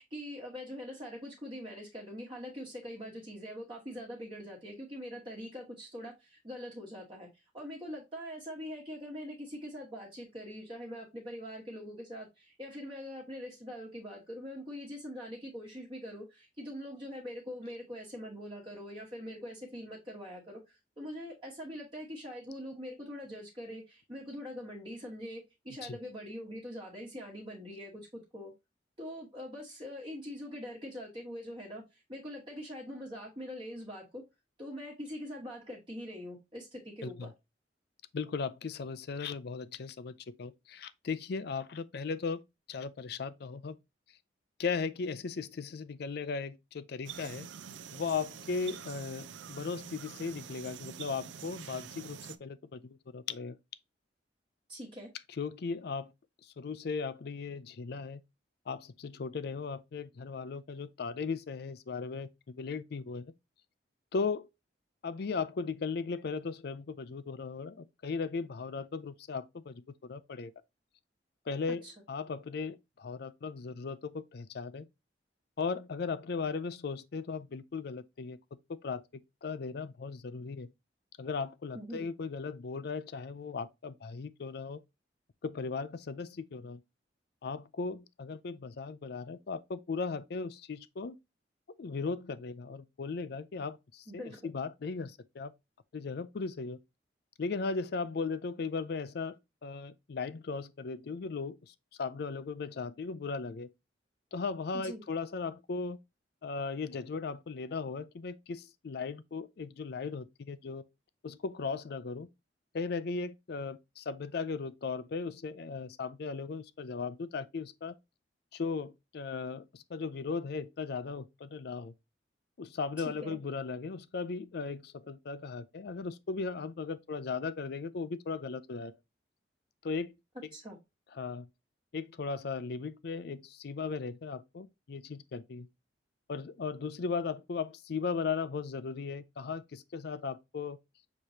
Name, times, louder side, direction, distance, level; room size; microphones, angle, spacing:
voice 1, 0.0-28.5 29.0-34.2 34.6-37.3 54.7-55.1 71.8-71.9 81.7-82.0 94.1-94.5 104.7-105.0 123.0-123.4 130.5-130.8, equal, 25° right, 1.2 m, -43 dB
voice 2, 38.1-42.4 42.7-43.8 44.6-47.5 47.9-53.6 55.4-56.1 56.4-58.2 58.7-63.3 64.1-64.5 65.0-70.5 71.5-74.9 75.6-78.4 78.8-79.0 79.4-80.7 81.2-84.8 85.4-86.8 87.4-91.2 91.8-95.5 95.9-96.8 97.4-103.7 104.3-106.0 106.4-110.8 111.2-112.3 112.7-117.9 118.5-121.9 122.6-128.9 129.8-130.1 131.2-131.5 131.9-135.7 136.3-140.8, left 4 dB, 60° left, 0.4 m, -37 dB
sound 1, 47.0-52.4, right 7 dB, 80° right, 0.5 m, -46 dB
6.5 x 3.0 x 2.7 m
head